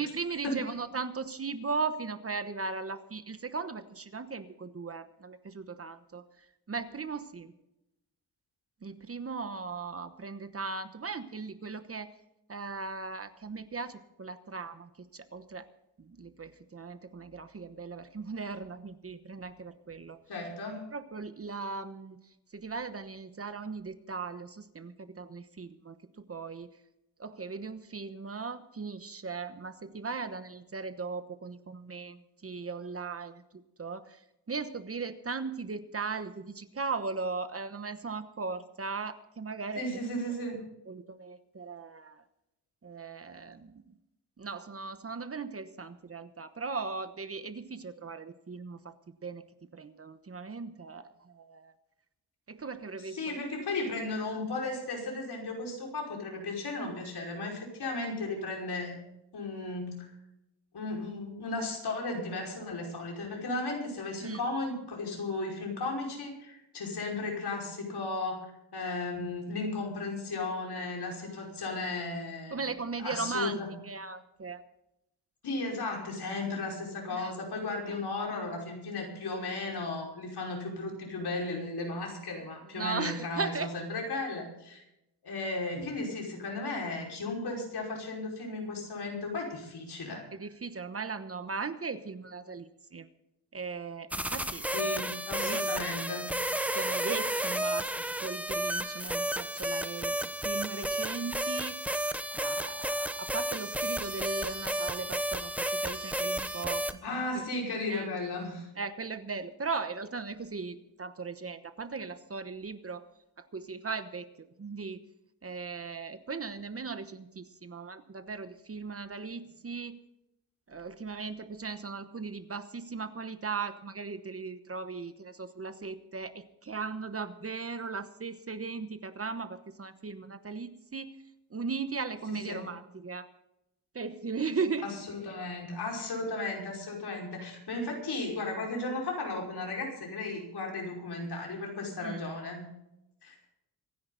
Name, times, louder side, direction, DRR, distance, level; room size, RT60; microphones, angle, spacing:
voice 1, 0.0-6.2 6.7-7.5 8.8-12.1 12.5-15.7 16.0-20.2 20.9-22.2 22.5-26.0 26.3-26.7 27.2-33.4 33.8-34.2 34.5-39.8 40.9-42.2 42.8-43.8 44.4-48.9 49.2-49.4 49.7-51.7 52.5-53.4 64.2-64.4 71.3-71.5 72.5-74.6 77.1-77.3 77.9-78.0 82.7-83.7 90.3-93.1 93.5-94.7 95.4-95.9 96.7-97.9 98.2-101.8 102.3-107.4 107.9-108.1 108.8-113.1 113.5-115.0 115.4-120.0 120.7-131.2 131.5-133.3 133.9-134.9 142.0-142.2, right 4 dB, 35° right, 10 dB, 1.1 m, -38 dB
voice 2, 20.3-20.8 39.7-40.6 53.0-59.0 59.3-60.1 60.7-72.7 73.0-73.7 75.4-84.8 85.2-90.2 94.7-96.4 107.0-108.7 132.3-132.7 134.8-142.7 143.2-143.3, left 2 dB, 75° left, 0 dB, 5.5 m, -35 dB
sound 1, 94.1-106.9, right 1 dB, 5° right, 0.8 m, -32 dB
25.5 x 10.5 x 4.0 m, 0.86 s
wide cardioid pair, 160°, 40 cm